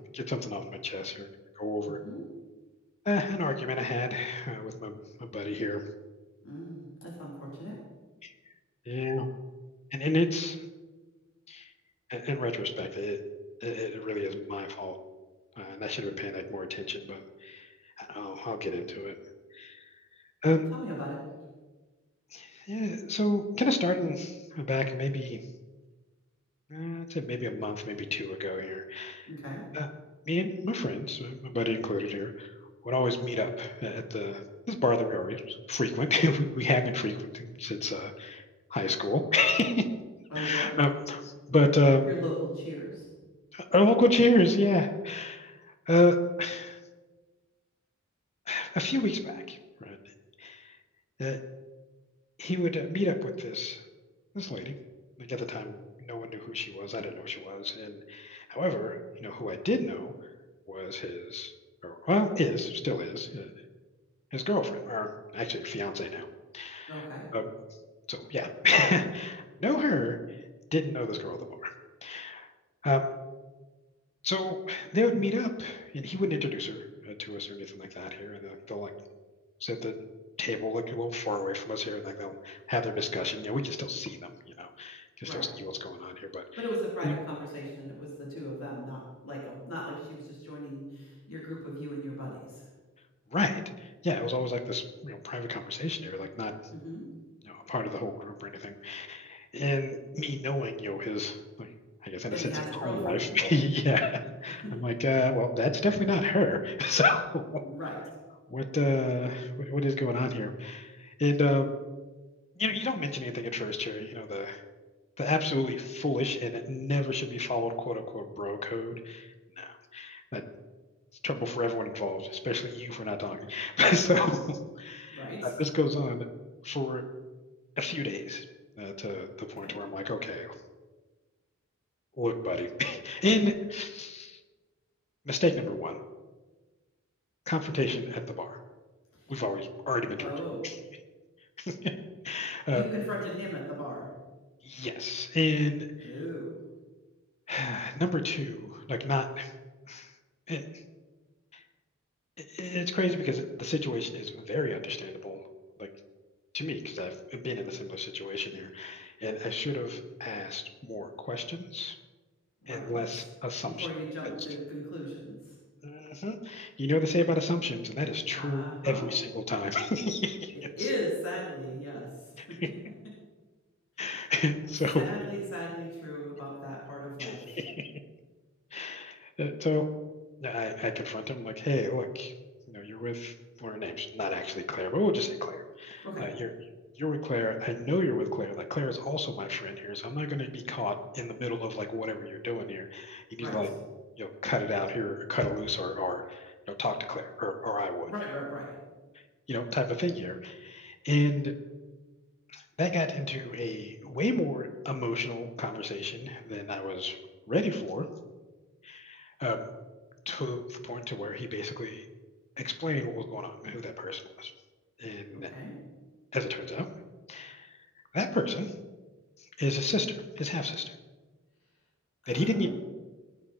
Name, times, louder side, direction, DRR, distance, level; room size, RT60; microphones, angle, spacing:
voice 1, 0.1-1.3 1.6-2.0 3.0-5.8 8.2-8.3 8.9-9.3 9.9-10.6 11.5-11.7 12.1-13.2 13.6-15.0 15.6-17.7 18.0-19.1 19.5-19.8 20.4-20.7 22.3-25.5 26.7-29.3 29.7-29.9 30.3-32.5 32.8-38.4 38.7-39.8 40.4-42.1 43.5-46.8 48.5-50.0 50.4-50.8 51.2-51.4 52.4-53.8 54.3-54.7 55.2-60.3 60.7-61.5 61.8-63.5 64.3-66.3 66.5-67.1 67.3-67.5 68.1-70.4 70.7-71.7 72.0-72.5 72.8-73.0 74.2-78.9 79.6-79.9 80.4-86.6 87.0-87.2 93.3-96.5 97.4-101.7 102.0-107.6 108.5-111.7 112.6-114.6 115.2-120.4 121.2-126.3 126.6-127.0 127.8-128.4 128.8-130.5 132.2-134.4 135.3-136.0 137.5-138.6 139.3-140.3 140.6-140.8 141.6-141.9 142.2-142.8 144.6-146.1 147.5-149.5 149.9-150.1 150.5-150.6 151.5-151.6 152.5-155.4 155.8-155.9 156.5-162.0 162.7-163.9 164.2-164.3 165.8-170.9 172.4-172.7 174.0-175.1 177.2-177.9 178.7-179.8 180.4-182.3 182.7-186.5 187.0-193.7 194.2-198.1 199.5-201.5 202.5-207.2 207.5-208.1 208.8-209.7 210.3-212.0 212.6-214.5 215.0-215.5 216.3-216.9 217.3-217.7 218.1-218.7 219.6-221.0 222.3-222.7, left 2 dB, 30° left, 9 dB, 1.0 m, -31 dB
voice 2, 1.8-2.3 6.4-7.8 20.5-21.2 29.3-29.6 40.3-40.7 42.0-43.1 66.9-67.2 85.2-85.5 86.6-92.7 96.7-97.1 102.3-103.4 104.6-104.7 107.6-108.0 125.1-125.5 129.6-129.8 139.1-139.2 140.2-140.6 142.7-144.1 146.0-146.5 162.6-163.3 163.8-165.5 166.8-167.2 168.3-169.1 170.5-172.1 172.5-172.6 174.0-174.3 175.1-177.4 186.0-186.2 193.4-193.6 198.0-198.7 215.4-215.8 222.2-222.7, equal, 80° left, -4 dB, 3.4 m, -37 dB
18.0 x 10.0 x 4.4 m, 1.2 s
head